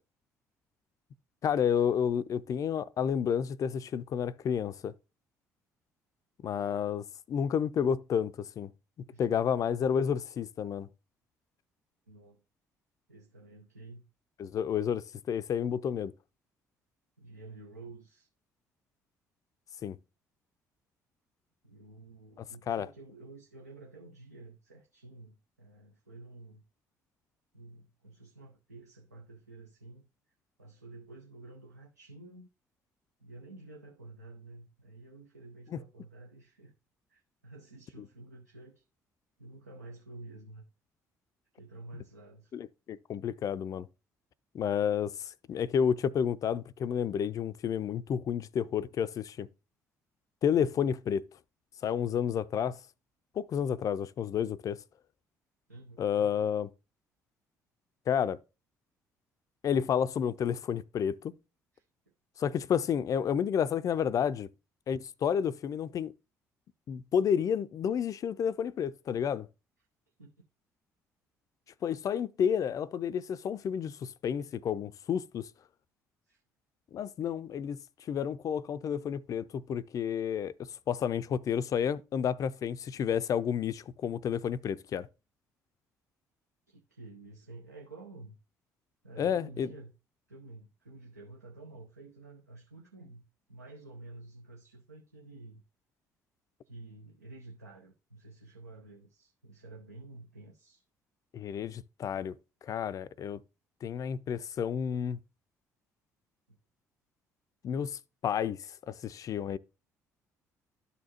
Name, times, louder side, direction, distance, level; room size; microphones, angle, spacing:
voice 1, 1.4-4.9 6.4-8.7 9.2-10.9 14.4-16.1 19.8-20.0 22.7-22.9 35.7-35.8 42.5-43.9 44.5-49.5 50.4-51.2 51.8-52.8 53.4-54.8 56.0-56.7 58.1-58.4 59.6-61.3 62.4-64.5 64.9-66.1 66.9-69.5 71.8-75.5 76.9-77.8 78.1-80.5 80.9-85.1 89.2-89.7 101.3-102.4 102.6-103.4 103.8-105.2 107.6-109.6, left 8 dB, 40° left, 0.4 m, -30 dB
voice 2, 12.1-12.4 13.1-14.0 17.2-18.3 21.6-26.6 27.5-30.1 30.6-32.5 33.2-36.7 37.1-38.8 39.4-40.6 41.5-42.5 55.7-56.0 61.7-61.8 70.2-70.3 76.2-76.4 86.7-88.4 89.0-89.9 90.3-93.2 93.5-95.6 96.6-100.8, right 2 dB, 90° right, 0.6 m, -50 dB
12.5 x 4.2 x 2.9 m
figure-of-eight pair, 50°, 8 cm